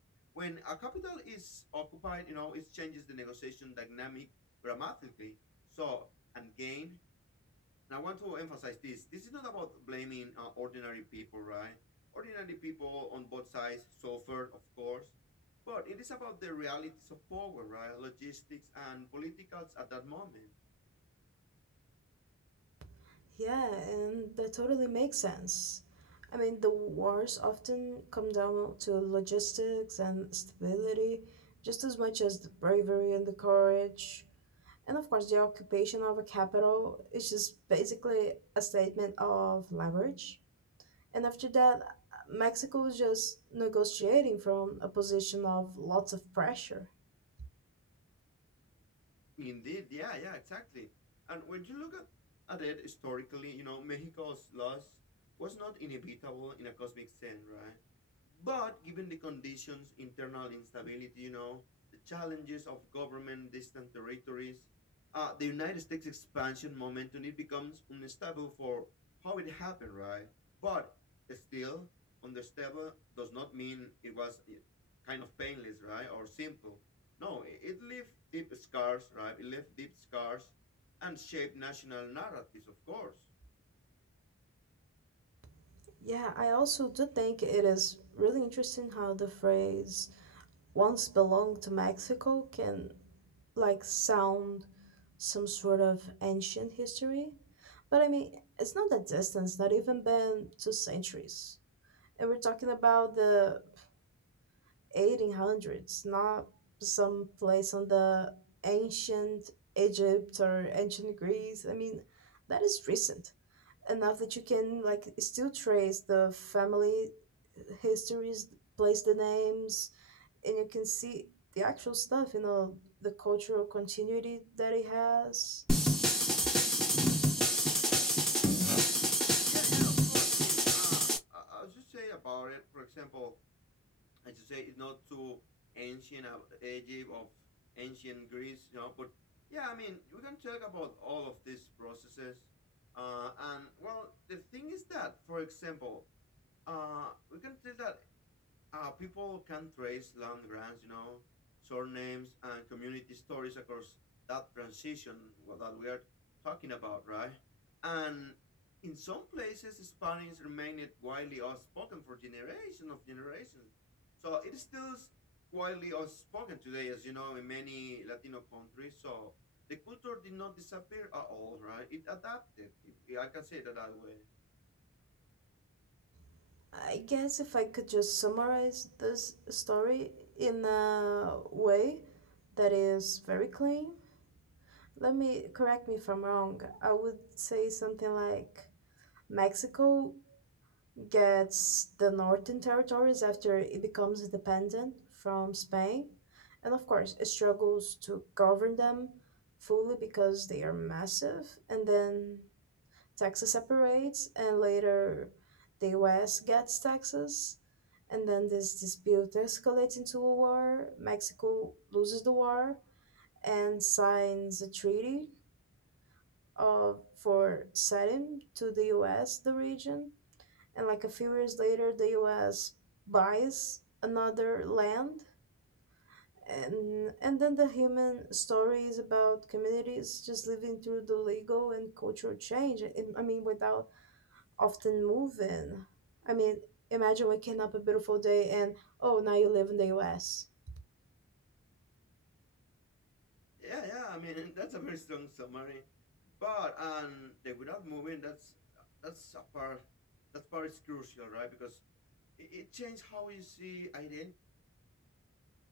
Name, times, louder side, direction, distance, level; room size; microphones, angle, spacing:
voice 1, 0.3-4.3 4.6-5.4 5.7-6.1 6.3-7.0 7.9-11.8 12.1-15.1 15.7-20.5 49.4-50.9 51.3-52.0 52.5-54.9 55.4-57.8 58.3-61.6 62.1-64.6 65.1-68.9 69.2-70.3 70.6-70.9 71.3-71.9 72.2-74.6 75.0-76.8 77.2-80.5 81.0-82.5 82.9-83.2 129.4-133.4 134.2-135.4 135.7-137.3 137.8-139.1 139.5-142.4 142.9-146.0 146.7-148.0 148.7-151.2 151.6-153.9 154.3-156.0 156.4-157.4 157.8-158.3 158.8-163.7 164.2-165.1 165.5-169.3 169.7-174.2 243.6-245.8 246.4-248.5 249.0-249.9 250.3-251.8 252.4-254.3, left 3 dB, 85° left, 1.2 m, -43 dB
voice 2, 23.4-25.8 26.3-31.3 31.6-34.2 34.9-40.3 41.1-46.9 86.0-90.4 90.7-93.0 93.6-94.9 95.2-97.4 97.6-101.5 102.2-103.8 104.9-106.5 106.8-109.5 109.8-112.0 112.5-113.2 113.8-117.2 117.7-118.5 118.8-119.9 120.4-125.6 176.7-182.2 182.6-184.0 185.0-188.6 189.3-190.2 191.0-196.1 196.6-199.2 199.6-202.5 203.2-205.3 205.8-207.5 208.1-212.8 213.4-215.3 216.6-220.1 220.8-222.7 223.1-223.8 224.0-225.2 226.5-233.8 234.6-235.8 236.2-236.6 236.9-240.4, right 5 dB, 65° right, 0.6 m, -31 dB
sound 1, 125.7-131.2, equal, 5° left, 0.3 m, -29 dB
2.7 x 2.0 x 2.3 m
head